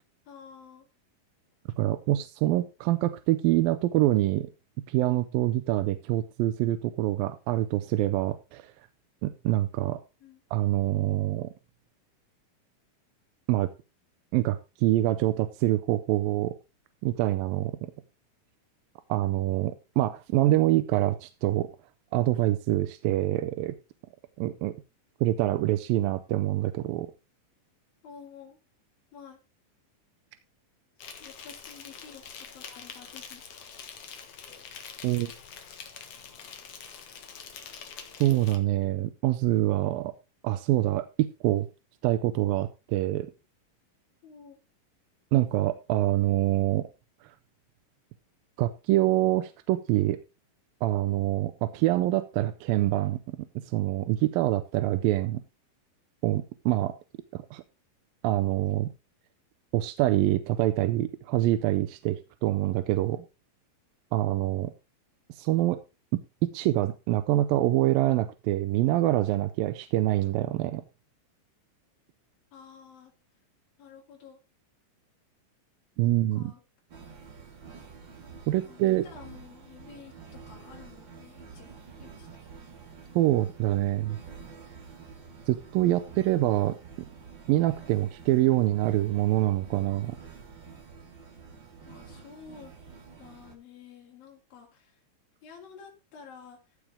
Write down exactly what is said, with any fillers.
ああ、だから、もしその感覚的なところにピアノとギターで共通するところがあるとすれば、んなんか、うん、あのーまあ、楽器が上達する方法みたいなのを、あのーまあ、何でもいいから、ちょっとアドバイスしてうんうんくれたら嬉しいなって思うんだけど、おお、まあ、私にできることがあればぜひ。うんそうだね。まずは、あ、そうだ、一個聞きたいことがあって、おお、なんか、あの、楽器を弾くとき、あの、まあ、ピアノだったら鍵盤、その、ギターだったら弦を、まあ、あの、押したり、叩いたり、弾いたりして弾くと思うんだけど、あの、その位置がなかなか覚えられなくて、見ながらじゃなきゃ弾けないんだよね。ああ、なるほど。うん。そっか。それっギタて、ーも指とかあるもんね。一応、一そうだね。ずっとやってれば見なくても弾けるようになるものなのかな。まあそうだね。なんか、ピアノだったら、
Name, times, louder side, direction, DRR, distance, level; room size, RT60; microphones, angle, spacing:
voice 1, 0.3-0.9 10.2-10.4 28.0-28.6 29.1-29.4 31.2-33.4 44.2-44.6 72.5-73.1 73.8-74.4 76.3-76.6 78.6-82.3 91.8-92.8 93.2-95.0 95.4-96.8, left 6 dB, 80° left, -2 dB, 4.4 m, -50 dB
voice 2, 1.8-4.5 4.9-8.7 9.2-10.0 10.5-11.5 13.5-13.7 14.3-16.6 17.0-17.9 19.1-21.7 22.1-23.7 24.4-24.7 25.2-27.1 35.0-35.3 38.2-40.1 40.4-41.7 42.0-43.3 45.3-46.8 48.6-50.2 50.8-53.2 53.7-55.4 56.2-57.0 57.3-57.6 58.2-58.9 59.7-63.2 64.1-64.7 65.4-65.8 66.4-70.8 76.0-76.4 78.5-79.0 83.2-84.2 85.5-86.8 87.5-90.2, right 15 dB, 85° right, 10 dB, 2.5 m, -25 dB
Insect, 31.0-38.6, left 6 dB, 55° left, 2.2 m, -45 dB
sound 1, 76.9-93.5, right 5 dB, 40° right, 1.8 m, -48 dB
14.5 x 5.0 x 4.9 m, 0.28 s
omnidirectional pair, 4.1 m